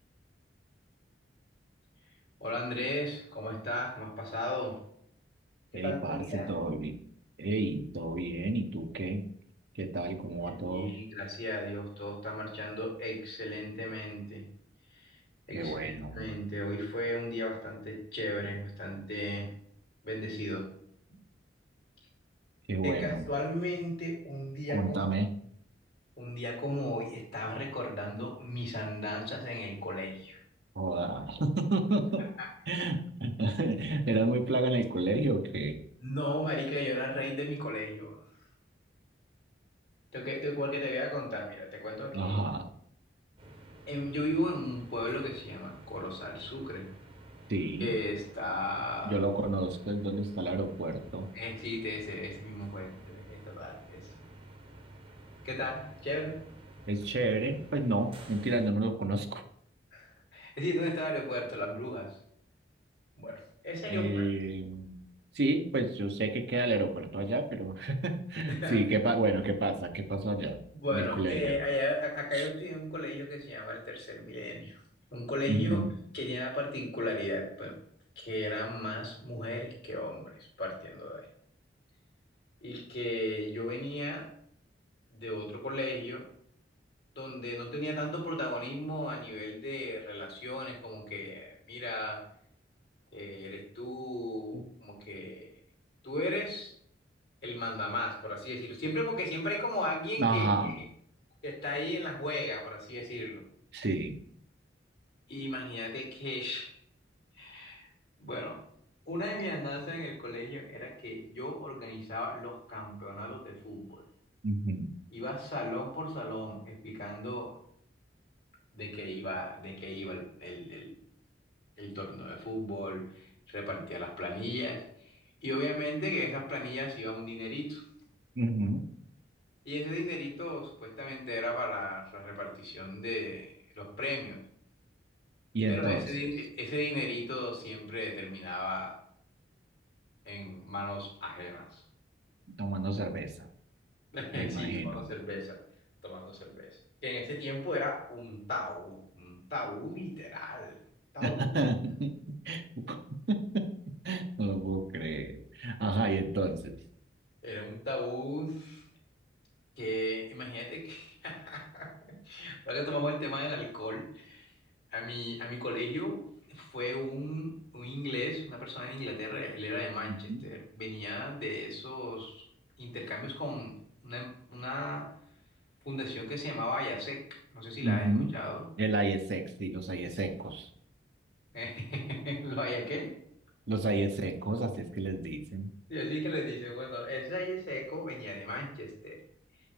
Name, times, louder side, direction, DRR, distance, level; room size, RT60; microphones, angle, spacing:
voice 1, 2.4-4.8 5.7-6.6 10.4-14.5 14.9-15.2 15.5-19.5 20.0-20.7 22.8-25.1 26.2-30.4 32.4-32.5 36.0-38.2 40.1-42.4 43.9-46.9 47.8-49.2 51.3-54.1 55.4-56.4 59.9-62.2 63.2-64.3 68.5-68.9 70.7-74.8 75.1-75.8 76.1-77.8 78.2-81.3 82.6-84.3 85.1-86.3 87.1-92.3 93.1-95.5 96.0-96.7 97.4-100.8 101.4-103.4 105.3-106.8 107.3-107.9 108.2-108.6 109.1-114.0 115.1-117.6 118.7-120.9 121.8-127.8 129.6-134.4 135.7-139.0 140.2-141.8 144.1-145.6 146.0-150.8 151.1-151.6 157.4-158.8 159.8-164.5 164.9-166.2 166.5-172.4 172.8-173.8 174.0-175.1 175.8-178.7 180.0-180.3 181.5-183.2 185.9-189.2, left 1 dB, 60° left, -1 dB, 2.7 m, -36 dB
voice 2, 5.7-6.9 7.4-9.2 9.7-10.9 15.5-16.3 22.7-23.3 24.7-25.3 30.7-32.2 32.7-35.8 42.1-42.7 47.5-47.9 49.0-51.3 56.9-59.4 63.9-65.0 65.3-70.6 70.9-71.6 72.3-72.5 75.5-75.9 94.5-94.6 100.2-100.8 103.7-104.2 114.4-114.9 128.4-128.8 135.5-136.3 142.6-143.5 144.3-145.1 151.2-152.1 152.4-153.7 154.0-156.8 170.1-170.4 177.8-178.3 178.8-180.7 183.7-185.7, right 2 dB, 65° right, 6 dB, 0.8 m, -31 dB
sound 1, 43.4-58.7, right 1 dB, 30° right, 0.9 m, -51 dB
7.3 x 5.5 x 3.4 m, 0.64 s
head